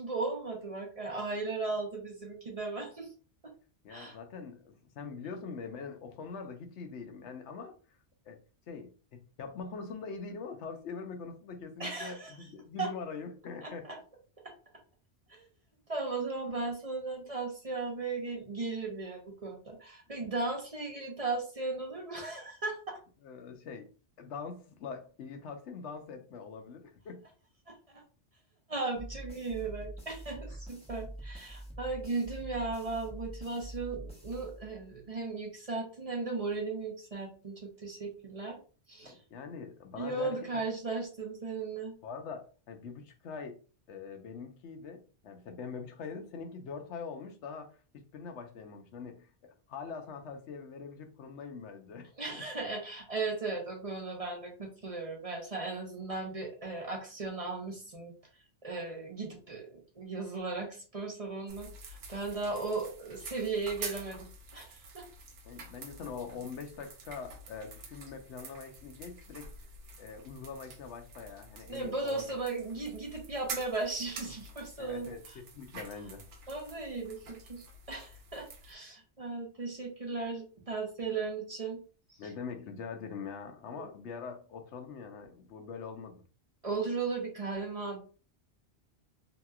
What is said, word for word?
Bu olmadı bak. Aylar aldı bizimki de ben. Ya zaten sen biliyorsun beni, ben o konularda hiç iyi değilim. Yani ama e, şey e, yapma konusunda iyi değilim ama tavsiye verme konusunda kesinlikle bir numarayım. Tamam, o zaman ben sana tavsiye almaya gel- gelirim yani bu konuda. Peki dansla ilgili tavsiyen olur mu? Ee, şey dansla ilgili tavsiyem dans etme olabilir. Abi çok iyi bak. Süper. Ay güldüm ya. Vallahi motivasyonu e, hem yükselttin hem de moralimi yükselttin. Çok teşekkürler. Yani bana İyi oldu gerçekten karşılaştığım seninle. bu arada hani bir buçuk ay e, benimkiydi. Yani mesela ben bir buçuk ay dedim, seninki dört ay olmuş. Daha hiçbirine başlayamamışsın. Hani e, hala sana tavsiye verebilecek konumdayım bence. Evet, evet, o konuda ben de katılıyorum. Ben, sen en azından bir e, aksiyon almışsın. E, gidip e, yazılarak spor salonuna. Ben daha o seviyeye gelemedim. Ben- Bence sen o on beş dakika e, düşünme, planlama işini geç, direkt e, uygulama işine başla ya. Yani en Ne, iyisi o. bodoslama gi- gidip yapmaya başlıyoruz spor Evet, salonuna. evet, kesinlikle bence. O da iyi bir fikir. E, teşekkürler tavsiyelerin için. Ne demek, rica ederim ya. Ama bir ara oturalım yani. Bu böyle olmadı. Olur olur, bir kahve muhabbeti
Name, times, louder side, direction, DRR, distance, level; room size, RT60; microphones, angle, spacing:
voice 1, 0.0-3.1 3.4-3.5 3.9-4.2 11.8-12.3 12.8-12.9 13.6-14.0 15.3-15.4 15.9-23.0 27.7-28.0 28.7-38.6 38.9-39.2 40.0-41.9 52.2-58.1 58.6-64.3 64.5-65.1 71.7-75.2 76.5-81.8 83.8-83.9 86.6-88.0, right 3 dB, 35° right, 0 dB, 0.7 m, -36 dB
voice 2, 3.8-7.8 8.2-8.4 8.7-13.9 20.1-20.2 23.2-23.9 24.2-27.2 39.0-40.6 42.0-43.6 43.9-47.8 48.1-52.4 65.4-69.5 70.0-72.4 74.8-76.2 82.2-86.2, left 5 dB, 85° left, 5 dB, 1.0 m, -43 dB
sound 1, 29.0-35.1, right 1 dB, 5° left, 0.6 m, -45 dB
sound 2, 61.5-78.8, right 3 dB, 70° right, 0.9 m, -48 dB
2.9 x 2.8 x 2.3 m, 0.36 s
omnidirectional pair, 1.1 m